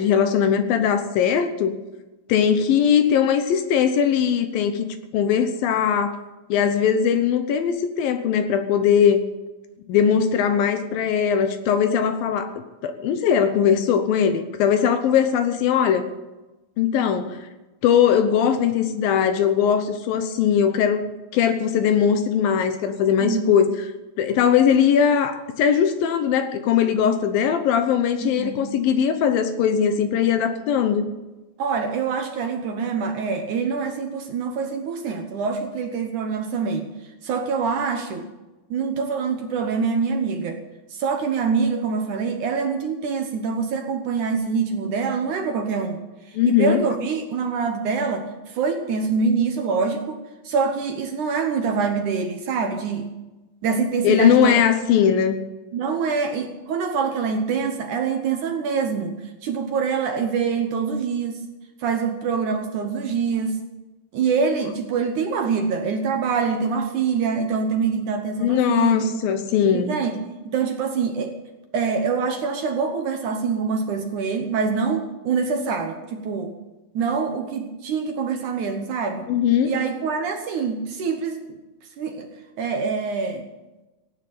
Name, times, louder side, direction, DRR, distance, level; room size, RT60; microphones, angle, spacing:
voice 1, 0.0-1.8 2.3-4.9 5.1-6.2 6.5-9.2 9.9-12.5 12.8-16.1 16.8-17.4 17.8-21.1 21.3-23.8 24.2-31.1 46.3-46.8 54.0-55.4 68.4-70.0 79.3-79.8, left 8 dB, 75° left, 9 dB, 2.6 m, -20 dB
voice 2, 28.2-28.7 31.6-36.9 37.2-38.3 38.7-40.6 40.9-53.1 53.6-54.6 55.7-61.4 61.8-63.6 64.1-69.2 69.7-71.3 71.7-76.5 76.9-79.3 79.6-81.6 82.0-82.3 82.6-83.5, right 5 dB, 65° right, 5 dB, 2.2 m, -25 dB
16.5 x 9.6 x 8.5 m, 1.1 s
omnidirectional pair, 4.5 m